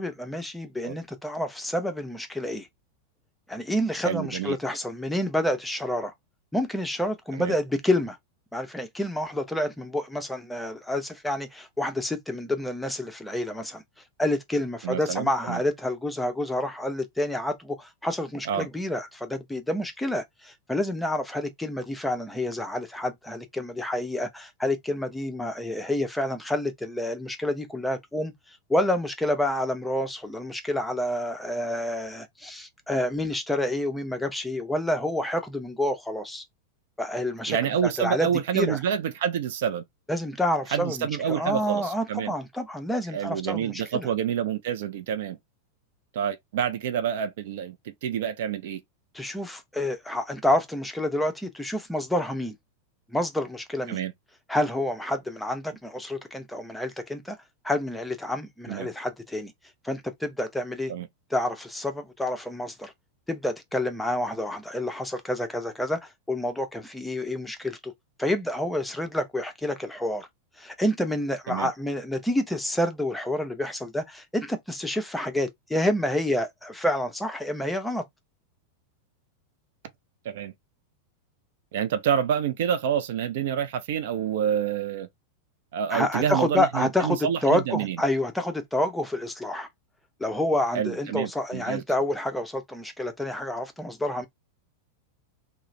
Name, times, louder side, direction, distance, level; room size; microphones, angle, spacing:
voice 1, 0.0-2.7 3.5-6.1 6.5-8.2 8.5-13.8 14.2-28.3 28.7-36.4 37.0-37.6 37.8-38.8 40.1-44.1 49.1-52.6 53.1-54.0 54.5-57.4 57.6-59.5 59.8-60.9 61.3-62.9 63.3-67.9 68.2-70.3 70.6-78.0 85.9-89.7 90.2-94.3, left 1 dB, 5° left, 0.5 m, -28 dB
voice 2, 4.0-4.6 7.4-7.5 14.8-15.6 18.5-18.7 37.5-39.8 40.7-42.3 43.1-45.4 46.1-48.8 53.9-54.1 58.7-58.9 60.9-61.1 71.5-71.7 80.2-80.5 81.7-85.1 85.7-88.0 90.7-91.8, right 8 dB, 55° right, 0.4 m, -28 dB
2.3 x 2.0 x 3.1 m
figure-of-eight pair, 90°, 0 cm